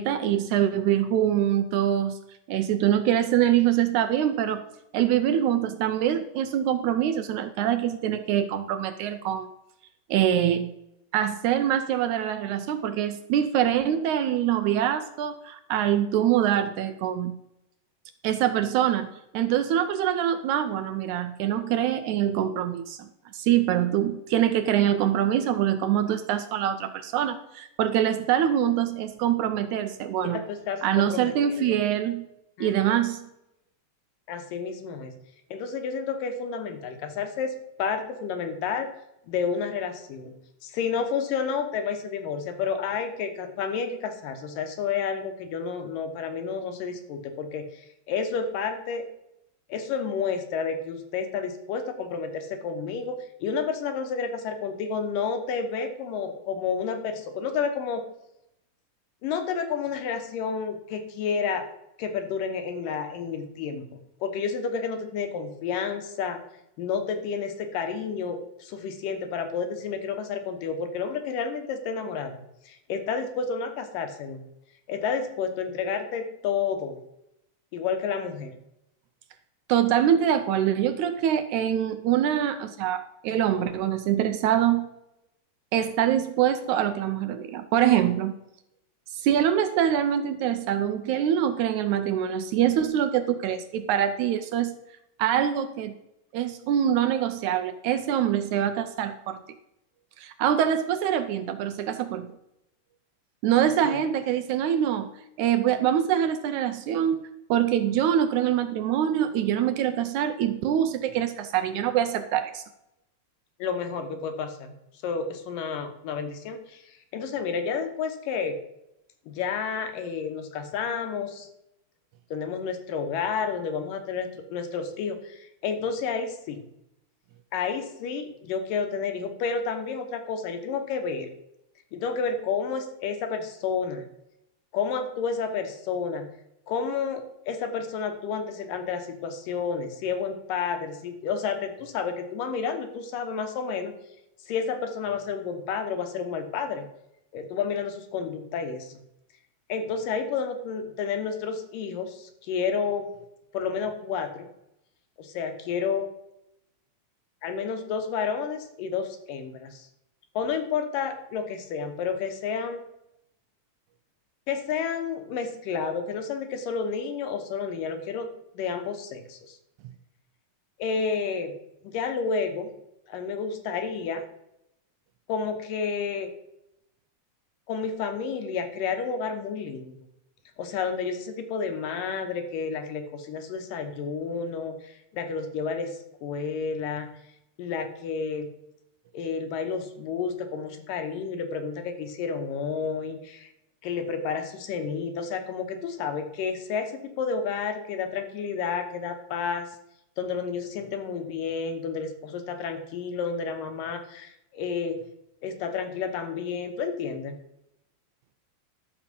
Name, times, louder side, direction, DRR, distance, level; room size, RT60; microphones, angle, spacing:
voice 1, 0.0-2.2 2.5-4.6 4.9-9.5 10.1-10.7 11.1-17.4 18.2-23.1 23.3-30.4 30.8-32.3 32.6-33.3 79.7-84.9 85.7-88.3 89.1-94.8 95.2-95.9 96.3-99.4 100.2-102.3 103.4-105.1 105.4-112.6, right 10 dB, 75° right, 9 dB, 1.9 m, -24 dB
voice 2, 30.2-31.7 32.6-32.9 34.3-35.1 35.5-37.5 37.8-38.9 39.3-40.3 40.6-49.0 49.7-58.0 59.2-61.7 62.0-66.4 66.8-72.4 72.7-74.4 74.9-77.0 77.7-78.5 103.8-104.0 113.6-114.8 115.0-118.6 119.3-121.5 122.3-126.6 127.5-131.3 131.9-134.1 134.7-136.3 136.7-143.9 144.5-146.9 147.3-149.0 149.7-153.1 153.5-154.5 155.2-156.1 157.4-159.9 160.4-162.8 164.5-169.6 170.8-171.6 171.8-172.7 173.1-174.2 175.3-176.3 177.7-179.9 180.6-187.1 187.6-188.5 189.1-193.5 193.8-199.7 200.2-205.0 205.4-207.4, left 6 dB, 80° left, 6 dB, 2.8 m, -30 dB
11.5 x 6.8 x 5.3 m, 0.83 s
omnidirectional pair, 3.8 m